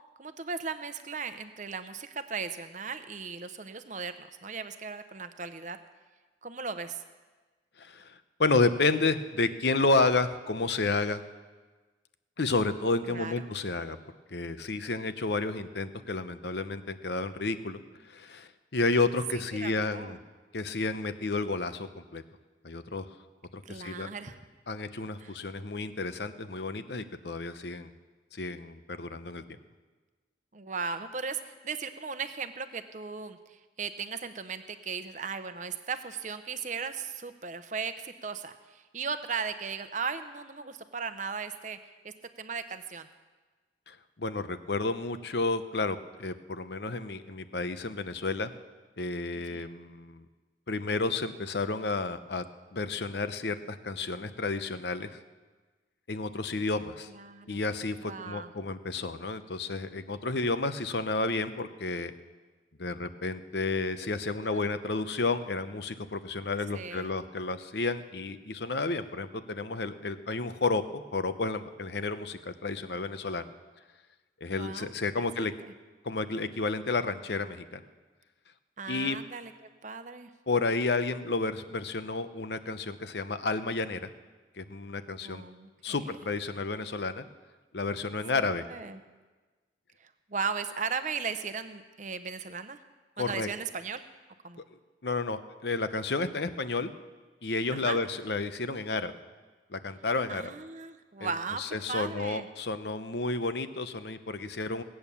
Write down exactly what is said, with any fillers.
¿Cómo tú ves la mezcla entre la música tradicional y los sonidos modernos, no? Ya ves que ahora con la actualidad, ¿cómo lo ves? Bueno, depende de quién lo haga, cómo se haga y sobre todo en qué Claro, momento se haga, porque sí se han hecho varios intentos que lamentablemente han quedado en ridículo y hay otros que sí, sí ¿verdad? han, que sí han metido el golazo completo. Hay otros, otros que sí la- Claro. han hecho unas fusiones muy interesantes, muy bonitas y que todavía siguen, siguen perdurando en el tiempo. Guau, ¿me podrías decir como un ejemplo que tú, eh, tengas en tu mente que dices: "Ay, bueno, esta fusión que hicieron, súper, fue exitosa"? Y otra de que digas: "Ay, no, no me gustó para nada este este tema de canción". Bueno, recuerdo mucho, claro, eh, por lo menos en mi, en mi país, en Venezuela, Sí, em, primero se empezaron a, a versionar ciertas canciones tradicionales en otros idiomas. claro. Y así fue como, Guau. como empezó, ¿no? Entonces, en otros idiomas sí sonaba bien porque de repente sí hacían una buena traducción, eran músicos profesionales los que, Sí, los que lo hacían y, y sonaba bien. Por ejemplo, tenemos el, el- hay un joropo, joropo es la- el género musical tradicional venezolano, es el se guau, sería como que el interesante. equi como el equivalente a la ranchera mexicana. Y Ándale, qué padre. por ahí alguien lo vers versionó una canción que se llama Alma Llanera, que es una canción súper Okey, tradicional venezolana, la versionó en árabe. súper. Guau, ¿es árabe y la hicieron, eh, venezolana? Bueno, ¿la hicieron en Correcto. español o cómo? No, no, no, eh, la canción está en español y ellos la Ajá. vers la hicieron en árabe, la cantaron en árabe. Ah, guau, qué Entonces sonó padre. sonó muy bonito, sonó y porque hicieron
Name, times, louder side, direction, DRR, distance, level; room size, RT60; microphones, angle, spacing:
voice 1, 0.2-5.8 6.4-7.0 13.1-13.3 19.3-20.2 23.6-24.4 25.2-25.4 30.5-41.8 42.4-43.1 49.3-49.7 57.1-57.6 58.0-58.5 64.5-64.6 66.7-67.1 74.5-74.9 75.2-75.7 78.8-79.5 79.8-80.3 85.2-85.7 86.0-86.2 88.3-89.0 90.0-92.8 93.2-94.0 94.4-94.6 97.7-98.0 100.3-102.5, right 5 dB, 40° right, 10 dB, 0.8 m, -37 dB
voice 2, 7.8-11.2 12.4-14.0 14.3-17.8 18.1-20.2 20.5-22.2 22.6-23.1 23.5-24.1 24.7-27.9 28.3-29.4 43.9-48.5 49.0-50.2 50.7-52.4 52.7-55.1 56.1-57.1 57.5-62.1 62.8-73.5 74.4-75.5 76.0-77.8 78.9-79.2 80.5-84.1 84.6-85.4 85.8-87.2 87.7-88.7 93.2-93.5 95.0-96.9 97.4-99.2 99.7-100.5 101.2-101.3 101.6-104.8, left 3 dB, 65° left, 11 dB, 0.8 m, -31 dB
18.5 x 8.8 x 7.1 m, 1.3 s
head